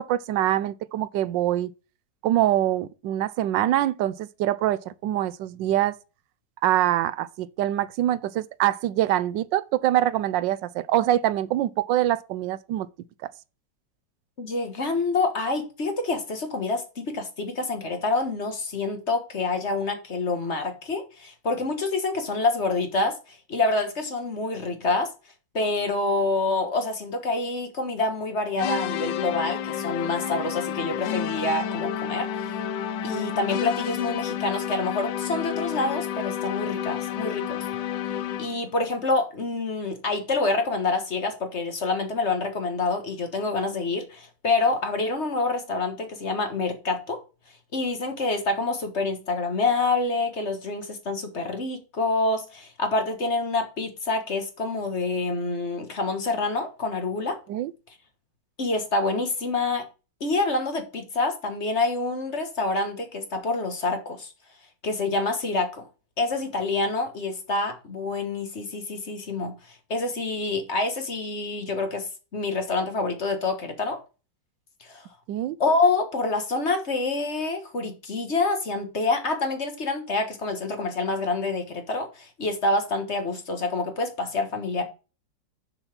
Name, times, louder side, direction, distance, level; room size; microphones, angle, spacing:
voice 1, 0.0-1.7 2.2-6.0 6.6-12.9 57.5-57.7 75.3-75.6, right 13 dB, 80° right, 1.3 m, -24 dB
voice 2, 14.4-25.1 25.5-32.5 33.0-37.6 38.1-47.2 47.7-57.4 58.6-59.8 60.2-64.3 64.8-65.9 66.2-74.0 74.8-75.1 75.6-84.8, left 3 dB, 40° left, 1.6 m, -27 dB
sound 1, 28.6-38.7, left 10 dB, 85° left, 1.5 m, -30 dB
6.7 x 5.7 x 5.9 m
omnidirectional pair, 2.0 m